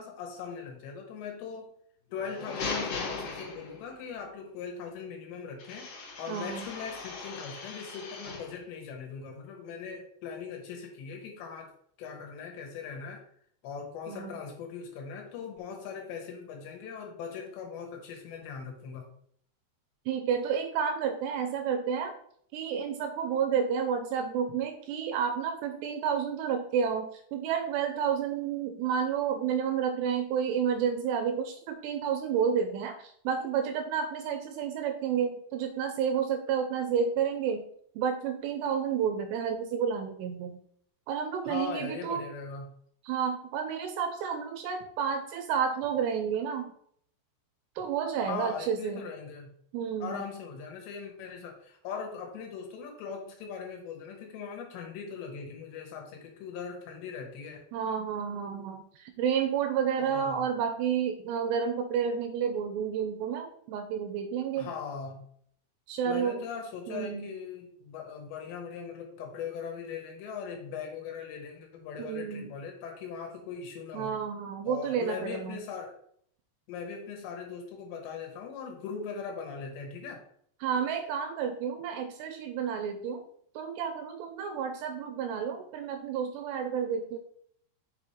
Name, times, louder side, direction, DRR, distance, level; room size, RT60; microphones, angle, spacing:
voice 1, 0.0-1.7 2.1-5.9 6.2-11.7 12.0-13.3 13.6-19.0 41.4-42.7 48.2-49.5 50.0-57.6 60.0-60.5 64.6-65.2 66.0-74.2 74.7-75.9 76.7-80.2, left 6 dB, 75° left, 2 dB, 3.3 m, -40 dB
sound 1, 2.1-4.0 5.6-8.6, left 4 dB, 60° left, 2.6 m, -38 dB
voice 2, 6.3-6.7 14.1-14.4 20.1-22.1 22.5-37.6 38.0-40.6 41.1-42.2 43.1-46.7 47.8-49.1 49.7-50.3 57.7-64.7 65.9-66.4 66.9-67.3 72.0-72.5 73.9-75.6 80.6-83.2 83.6-87.2, right 7 dB, 85° right, 6 dB, 2.6 m, -30 dB
6.9 x 5.6 x 3.2 m, 0.65 s
omnidirectional pair, 5.3 m